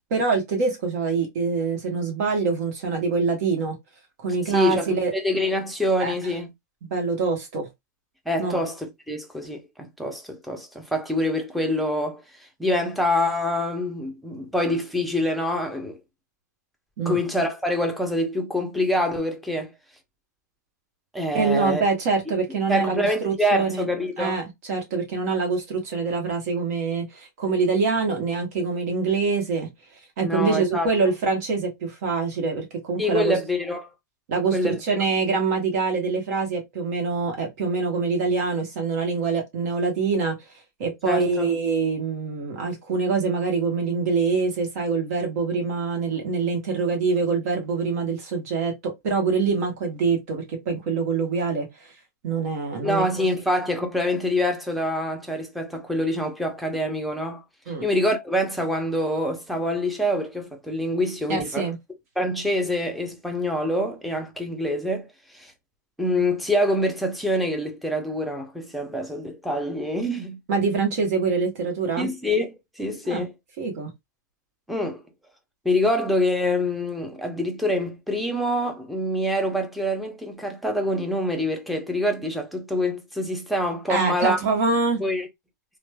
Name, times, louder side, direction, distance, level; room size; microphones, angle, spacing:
voice 1, 0.1-3.7 4.2-5.1 6.0-6.1 6.9-7.7 8.4-8.6 17.0-17.2 21.3-23.8 24.2-29.7 30.2-33.3 34.3-40.4 40.8-51.9 52.2-53.0 57.7-57.8 61.3-61.8 70.5-72.1 73.0-73.2 73.6-73.9 83.9-85.0, right 4 dB, 55° right, 1.1 m, -25 dB
voice 2, 4.5-6.5 8.3-12.2 12.6-16.0 17.0-19.7 21.1-21.8 22.7-24.4 30.2-30.9 33.0-33.9 34.5-34.8 41.0-41.5 52.8-57.4 57.8-61.7 62.2-65.1 65.3-65.5 66.0-70.4 72.0-73.3 74.7-75.0 75.6-84.4 85.0-85.3, left 1 dB, ahead, 0.7 m, -25 dB
3.0 x 2.2 x 2.2 m
hypercardioid pair, 125°, 10 cm